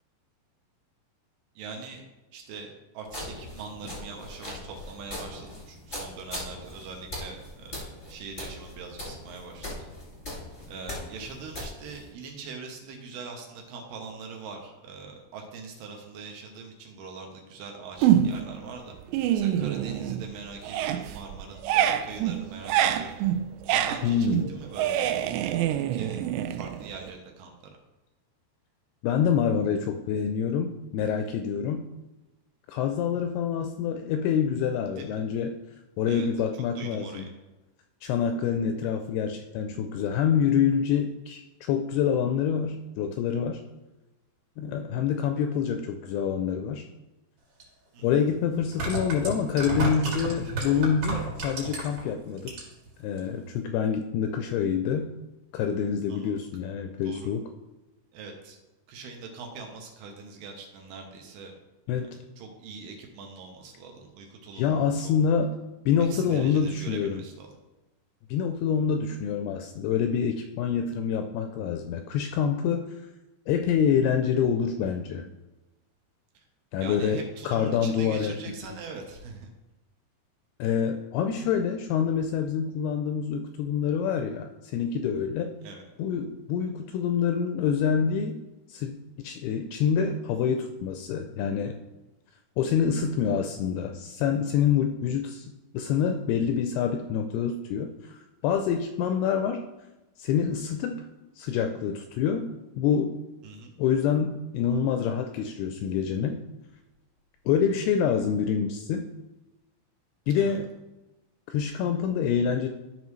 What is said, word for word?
Yani işte artık ekipmanlarımı yavaş yavaş toplamaya başladım. Çünkü son dönemlerde özellikle e, şehir yaşamı birazcık sıkmaya başladı. Ee, yaşadığım işte ilin çevresinde güzel aslında kamp alanları var. Ee, Akdeniz tarafında yaşadığım için buralarda güzel ağaçlık yerler var da. Mesela Karadeniz'i de merak ediyorum. Marmara'nın diğer kıyılarını merak ediyorum. Sen daha önce hiç gittin mi böyle ülkenin farklı yerlerinde kamplara? Ben de Marmara'yı çok beğeniyorum. Merak ediyorum. Kaz Dağları falan aslında epey güzel abi. Değil mi? Bence oraya bir Evet, çok bakmak duydum orayı. lazım. Çanakkale'nin etrafı gerçekten çok güzel. Hem yürüyülecek çok güzel alanları var, rotaları var. Ee, Hem de kamp yapılacak çok güzel alanları var. Oraya gitme fırsatım olmadı ama Karadeniz'de bulundu. Sadece kamp yapmadık. Ee, çünkü ben gittiğimde kış ayıydı. Karadeniz'de Aha, biliyorsun yani epey doğru. soğuk. Evet. Kış ayında kamp yapması Karadeniz gerçekten neredeyse Evet. hani çok iyi ekipmanlı olması lazım. Uyku Ya tulumu çok aslında bir noktada eksi onu da derecede düşünüyorum. görebilmesi lazım. Bir noktada onu da düşünüyorum aslında. Öyle bir ekipman yatırımı yapmak lazım. Yani kış kampı epey eğlenceli olur bence. Yani Yani böyle hep tulumun kardan içinde duvara. geçireceksen evet. Ee, abi şöyle şu anda mesela bizim kullandığımız uyku tulumları var ya. Seninki de öyle. Evet. Bu, bu uyku tulumlarının özelliği sı- iç- e, içinde havayı tutması. Yani o seni ısıtmıyor aslında. Sen senin vü- vücut ısını belli bir sabit bir noktada tutuyor. Bazı ekipmanlar var. Seni ısıtıp sıcaklığı tutuyor. Bu Hı hı. o yüzden inanılmaz rahat geçiriyorsun geceni. Öyle bir şey lazım birincisi. Bir Evet. de kış kampında eğlence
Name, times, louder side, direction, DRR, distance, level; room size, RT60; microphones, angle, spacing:
voice 1, 1.6-2.0 2.3-9.7 10.7-18.9 19.3-23.2 23.7-26.3 26.6-27.5 34.9-35.1 36.1-36.3 36.8-37.3 47.9-48.1 56.1-56.4 57.0-57.3 58.1-58.6 58.9-61.5 62.4-64.9 66.0-67.5 76.8-79.5 85.6-85.8 103.4-103.7 110.3-110.6, right 4 dB, 75° right, 2 dB, 2.9 m, -42 dB
sound 1, 3.1-12.1, left 1 dB, 20° left, 1.0 m, -40 dB
sound 2, 18.0-18.6 18.9-20.3 20.6-27.1, right 11 dB, 90° right, 2.8 m, -26 dB
voice 2, 24.0-24.6 29.0-31.9 32.7-35.6 36.0-37.3 38.0-43.6 44.6-46.8 48.0-52.5 53.0-55.1 55.5-57.4 61.9-62.1 64.5-65.5 65.9-67.2 68.3-72.9 73.5-75.3 76.7-78.4 80.6-85.5 86.0-88.4 88.7-89.0 89.2-91.8 92.6-95.5 95.7-99.7 100.2-101.1 101.4-102.5 102.8-103.2 103.8-106.4 107.5-109.1 110.3-110.7 111.5-112.7, left 7 dB, 85° left, 6 dB, 2.3 m, -26 dB
sound 3, 47.6-47.7 48.6-52.0 52.4-52.9 53.2-53.3, right 3 dB, 45° right, 2.9 m, -31 dB
13.0 x 5.3 x 3.1 m, 1.1 s
omnidirectional pair, 4.9 m